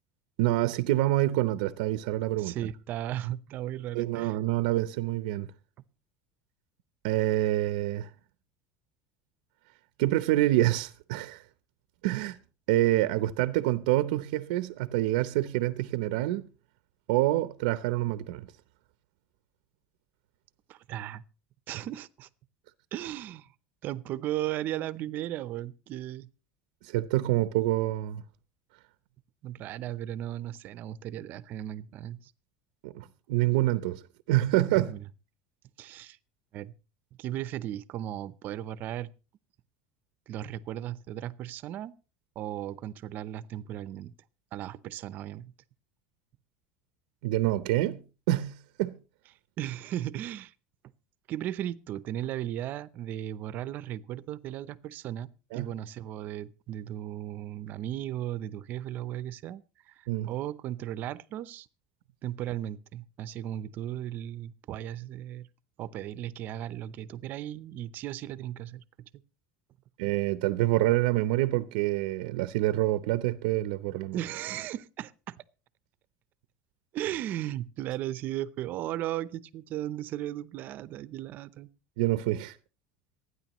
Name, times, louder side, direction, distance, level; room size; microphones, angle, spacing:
voice 1, 0.4-2.5 3.9-5.5 7.0-8.1 10.0-11.4 12.0-12.4 12.7-16.5 17.1-18.5 26.8-28.2 32.8-34.0 34.3-34.9 47.2-48.0 48.3-49.0 55.5-55.7 60.1-60.3 70.0-74.2 82.0-82.6, right 16 dB, 85° right, 0.7 m, -27 dB
voice 2, 2.4-4.4 20.7-21.2 21.7-22.3 22.9-23.5 23.8-26.3 29.4-32.3 34.7-35.0 35.8-36.2 36.5-36.7 37.2-39.1 40.3-42.0 42.4-44.1 44.5-45.5 49.6-50.5 51.3-59.6 59.9-61.7 62.2-65.5 65.8-69.2 74.1-75.4 76.9-81.7, right 12 dB, 45° right, 0.7 m, -36 dB
26.5 x 9.7 x 3.0 m
cardioid pair, 140°, 4 cm